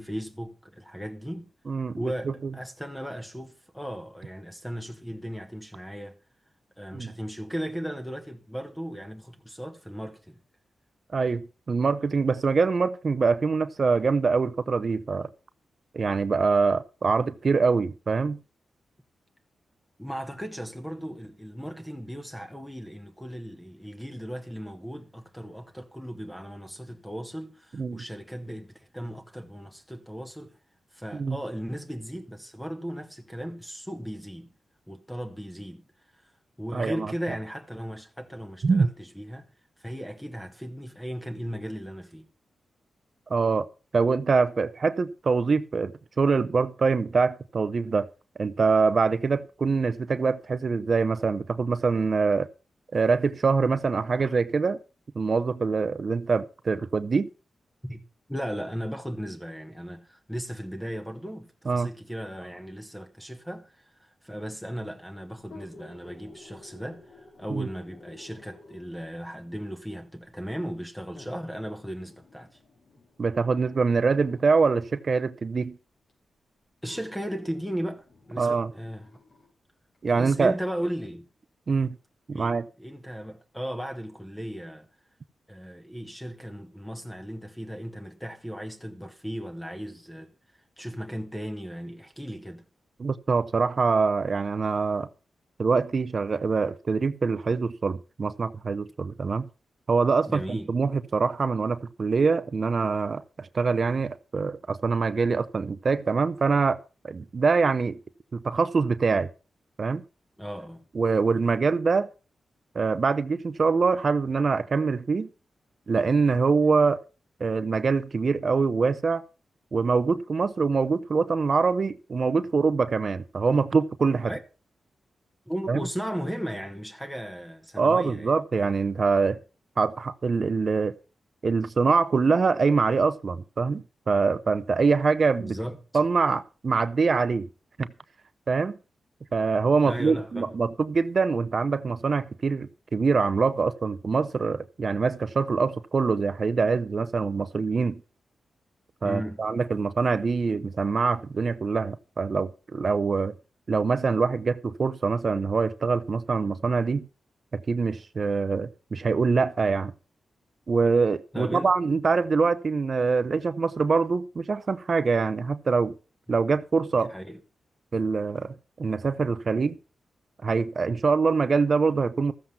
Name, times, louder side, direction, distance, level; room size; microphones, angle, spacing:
voice 1, 0.0-1.5 1.9-6.2 6.8-10.4 20.0-30.6 30.9-34.5 34.9-36.3 36.6-39.5 39.8-42.3 57.9-72.6 76.8-79.1 80.1-81.3 82.3-84.9 85.5-90.3 90.8-92.6 100.3-100.7 110.4-110.9 124.3-124.4 125.5-128.4 135.4-135.8 139.8-140.5 149.0-149.4 161.3-161.7 166.9-167.4, equal, 5° left, 1.1 m, -36 dB
voice 2, 1.7-2.1 2.4-2.5 6.9-7.1 11.1-11.4 11.7-15.3 15.9-18.4 27.8-28.0 31.1-31.4 36.7-37.1 38.6-38.9 43.3-43.7 43.9-48.1 48.4-52.5 52.9-54.8 55.2-57.3 61.7-61.9 67.5-67.7 73.2-75.8 78.4-78.7 80.0-80.5 81.7-82.0 82.3-82.7 93.0-95.1 95.6-99.5 99.9-108.0 108.3-109.3 109.8-110.0 111.0-112.1 112.7-115.3 115.9-117.0 117.4-119.2 119.7-124.3 125.7-125.8 127.8-129.4 129.8-130.9 131.4-135.6 135.9-137.5 137.8-137.9 138.5-138.8 139.3-148.0 149.0-153.3 153.7-157.1 157.5-159.9 160.7-165.9 166.3-167.1 167.9-169.8 170.4-172.3, right 4 dB, 50° right, 0.6 m, -24 dB
sound 1, 65.5-69.1 70.0-70.1 71.2-75.1 76.1-76.2 76.8-79.5 79.9-80.0, left 3 dB, 70° left, 5.6 m, -52 dB
14.0 x 7.6 x 5.5 m
cardioid pair, 75°, 0 cm